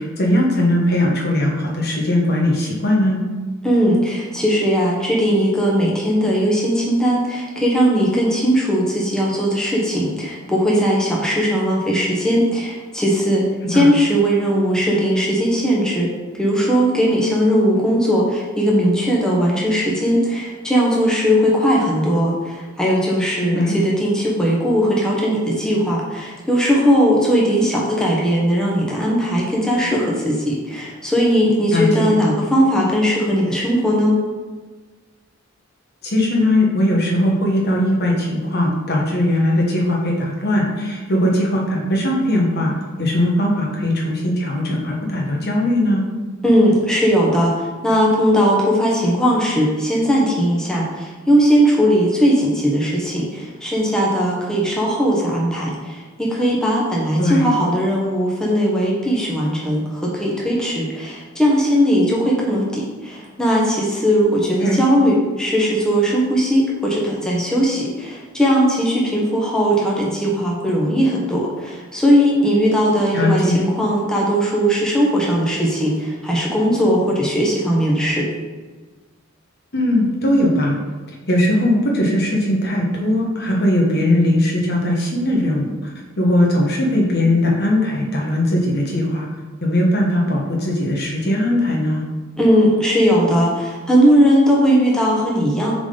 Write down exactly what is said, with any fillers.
怎样才能培养出良好的时间管理习惯呢？嗯，其实呀，制定一个每天的优先清单，可以让你更清楚自己要做的事情，不会在小事上浪费时间。其次，坚是的，持为任务设定时间限制，比如说给每项任务工作一个明确的完成时间，这样做事会快很多。还有就是记得定期回顾和调整你的计划，有时候做一点小的改变，能让你的安排更加适合自己。所以你觉得了解。哪个方法更适合你的生活呢？其实呢，我有时候会遇到意外情况，导致原来的计划被打乱。如果计划赶不上变化，有什么方法可以重新调整而不感到焦虑呢？嗯，是有的。那碰到突发情况时，先暂停一下，优先处理最紧急的事情，剩下的可以稍后再安排。你可以把本来计划对，好的任务分类为必须完成和可以推迟，这样心里就会更有底。那其次，如果觉得焦对，虑，试试做深呼吸或者短暂休息，这样情绪平复后调整计划会容易很多。所以你遇到的意外了解。情况，大多数是生活上的事情，还是工作或者学习方面的事？嗯，都有吧。有时候不只是事情太多，还会有别人临时交代新的任务。如果总是被别人的安排打乱自己的计划，有没有办法保护自己的时间安排呢？嗯，是有的，很多人都会遇到和你一样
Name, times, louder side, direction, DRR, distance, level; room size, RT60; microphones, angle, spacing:
voice 1, 0.0-3.2 13.7-13.9 23.5-23.8 31.7-32.2 36.0-46.0 57.2-57.5 64.6-64.8 73.1-73.6 79.7-80.8 81.3-89.3 89.6-92.1, left 1 dB, 50° left, -1 dB, 1.3 m, -19 dB
voice 2, 3.6-34.2 46.4-78.3 92.4-95.7, equal, 5° left, -4 dB, 1.0 m, -18 dB
6.9 x 3.9 x 3.8 m, 1.4 s
head